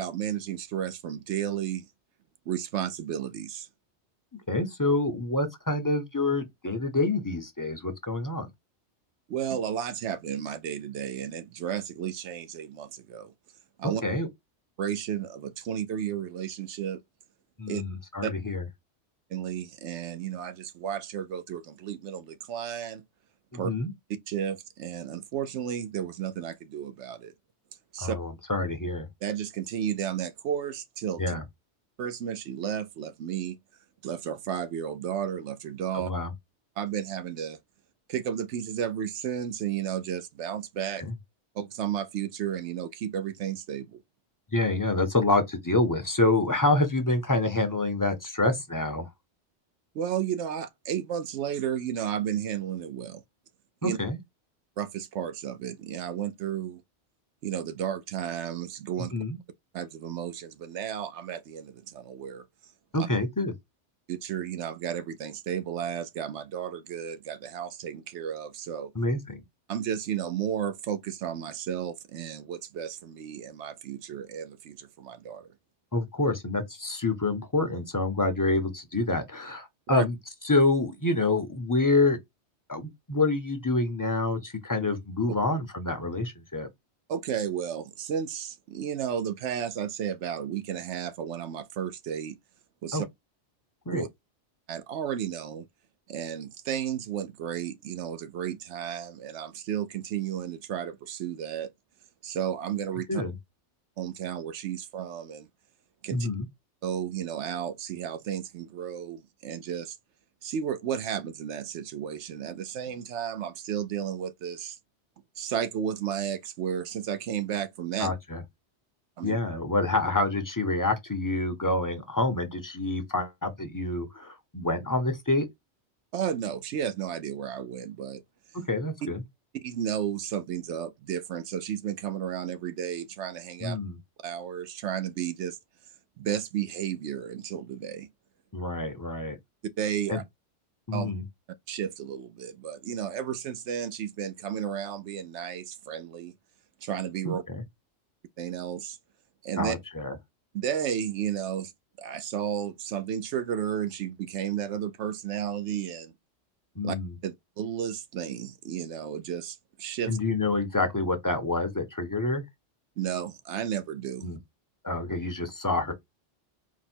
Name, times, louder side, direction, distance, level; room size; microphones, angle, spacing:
voice 1, 0.0-1.9 2.5-3.7 9.3-13.3 13.8-14.0 14.8-17.0 17.7-17.8 18.2-18.3 19.3-23.0 23.5-23.7 24.3-27.3 27.9-28.2 29.2-31.4 32.0-33.6 34.0-36.1 36.8-37.6 38.1-41.0 41.5-44.0 49.9-53.2 53.8-54.0 54.8-56.8 57.4-59.1 59.7-62.5 63.0-63.1 64.1-68.9 69.7-75.5 79.9-80.0 87.1-92.3 92.8-93.1 93.9-94.1 94.7-95.7 96.1-101.7 102.2-103.2 104.0-105.5 106.0-106.3 106.8-110.0 110.4-114.8 115.4-118.1 119.2-119.4 126.1-128.2 129.6-133.8 134.2-135.6 136.2-138.1 139.8-140.2 140.9-141.1 141.7-146.3 146.8-147.4 148.4-149.0 149.4-149.8 150.5-151.7 152.0-156.1 156.8-157.0 157.2-160.2 163.0-164.3, right 9 dB, 80° right, 0.9 m, -33 dB
voice 2, 4.5-8.5 13.8-14.3 17.6-18.7 23.6-23.9 28.0-29.1 31.2-31.4 35.9-36.3 41.0-41.1 44.5-49.1 53.8-54.2 59.1-59.4 62.9-63.5 68.9-69.4 75.9-80.2 80.4-82.2 82.7-86.7 92.9-93.0 93.9-94.1 103.1-103.4 106.1-106.5 118.0-118.4 119.2-125.5 128.7-129.2 133.6-134.0 138.5-139.4 140.1-140.2 140.9-141.2 147.2-147.6 149.6-150.2 156.8-157.2 160.1-162.4 164.2-164.4 164.8-165.9, left 2 dB, 20° left, 0.6 m, -27 dB
4.2 x 2.1 x 4.2 m
omnidirectional pair, 1.2 m